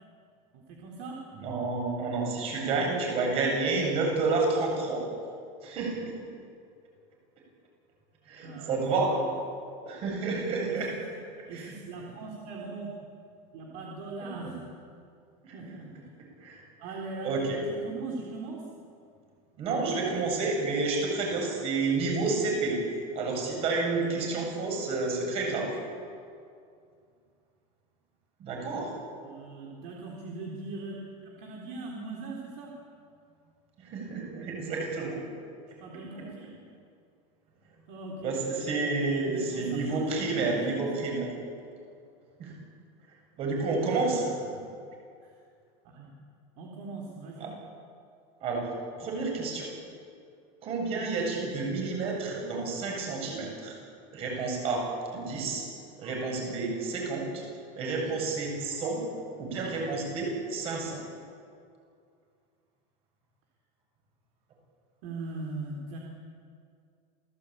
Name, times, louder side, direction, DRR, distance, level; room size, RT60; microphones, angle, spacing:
voice 1, 0.5-1.2 8.4-9.4 10.3-10.8 11.5-12.9 13.5-14.6 15.5-15.9 16.8-17.5 17.8-18.7 29.2-32.7 34.9-35.0 35.8-36.5 37.9-40.9 43.8-44.7 45.2-45.4 45.8-46.1 46.6-47.5 65.0-66.0, right 3 dB, 50° right, -1 dB, 3.8 m, -40 dB
voice 2, 1.3-5.0 5.6-6.2 8.3-9.2 9.8-10.9 11.5-11.7 15.4-15.5 16.4-16.6 17.2-17.6 19.6-22.8 23.1-25.7 28.4-28.9 33.8-35.2 38.2-41.3 42.4-42.5 43.4-44.2 47.4-47.5 48.4-48.7 49.0-49.7 50.6-53.8 54.1-54.9 55.1-55.7 56.0-57.4 57.8-59.0 59.4-61.0, right 3 dB, 30° right, 0 dB, 8.0 m, -30 dB
28.0 x 19.0 x 9.1 m, 2.3 s
supercardioid pair, 180°, 18 cm